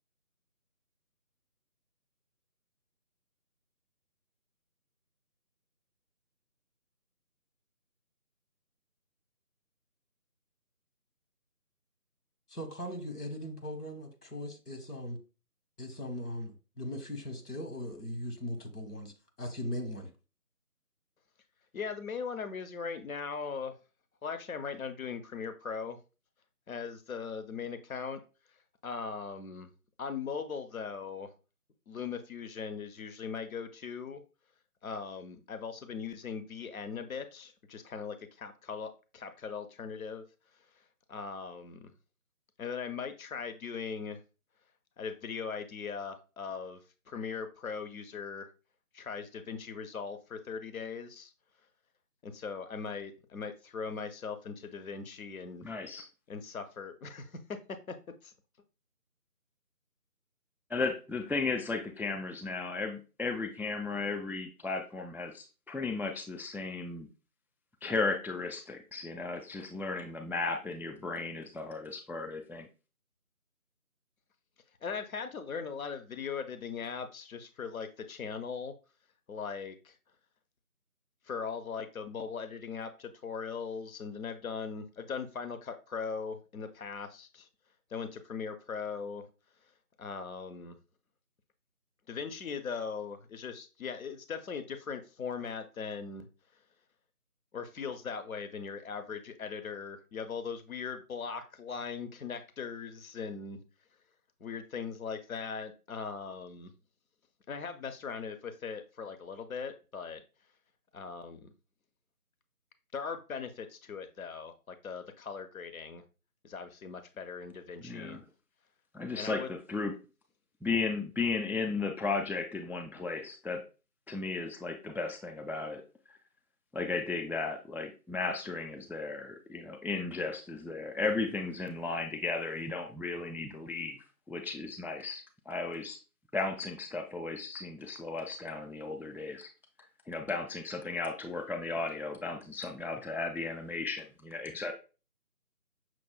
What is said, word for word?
So, Connor, your editing program of choice is um is um um LumaFusion still, or you use multiple ones as your main one? Yeah, the main one I'm using right now. Well, actually, I'm right now doing Premiere Pro as the the main account. Um, on mobile, though, LumaFusion is usually my go-to. Um, I've also been using V N a bit, which is kind of like a CapCut CapCut alternative. Um, and then I might try doing, I had a video idea of Premiere Pro user tries DaVinci Resolve for thirty days. And so I might I might throw myself into DaVinci and nice. and suffer. And the, the thing is, like the cameras now, every, every camera, every platform has pretty much the same characteristics. You know, it's just learning the map in your brain is the hardest part, I think. And I've had to learn a lot of video editing apps just for like the channel, like for all the, like the mobile editing app tutorials. And then I've done I've done Final Cut Pro in the past. Then went to Premiere Pro. Um, DaVinci though is just, yeah, it's definitely a different format than, or feels that way than your average editor. You have all those weird block line connectors and weird things like that. Um, and I have messed around with it for like a little bit, but um, there are benefits to it though. Like the, the color grading is obviously much better in DaVinci. Yeah. I just and like I would, the through being being in the project in one place. That to me is like the best thing about it. Like I dig that. Like mastering is there, you know, ingest is there. Everything's in line together. You don't really need to leave, which is nice. I always bouncing stuff always seemed to slow us down in the older days. You know, bouncing something out to work on the audio, bouncing something out to add the animation, you know, except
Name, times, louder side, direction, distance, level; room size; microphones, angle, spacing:
voice 1, 12.5-15.2 15.8-19.1 19.4-20.1, left 1 dB, 85° left, 1.1 m, -39 dB
voice 2, 21.7-23.7 24.2-26.0 26.7-28.2 28.8-29.7 30.0-31.3 31.9-34.2 34.8-40.2 41.1-41.9 42.6-44.2 45.0-46.8 47.1-48.5 48.9-51.3 52.2-55.6 56.3-57.6 57.9-58.0 58.2-58.3 74.8-78.7 79.3-80.0 81.2-87.5 87.9-89.3 90.0-90.8 92.1-96.2 97.5-103.6 104.4-106.7 107.5-110.2 110.9-111.5 112.9-116.0 116.4-118.2 119.2-119.5, left 5 dB, 65° left, 0.6 m, -39 dB
voice 3, 55.6-56.0 60.7-67.1 67.8-72.7 117.8-118.2 118.9-119.9 120.6-123.6 124.1-125.8 126.1-126.2 126.7-134.0 134.3-136.0 136.3-139.5 140.1-144.7, left 3 dB, 5° right, 0.3 m, -35 dB
5.9 x 2.1 x 2.3 m
figure-of-eight pair, 170°, 45 cm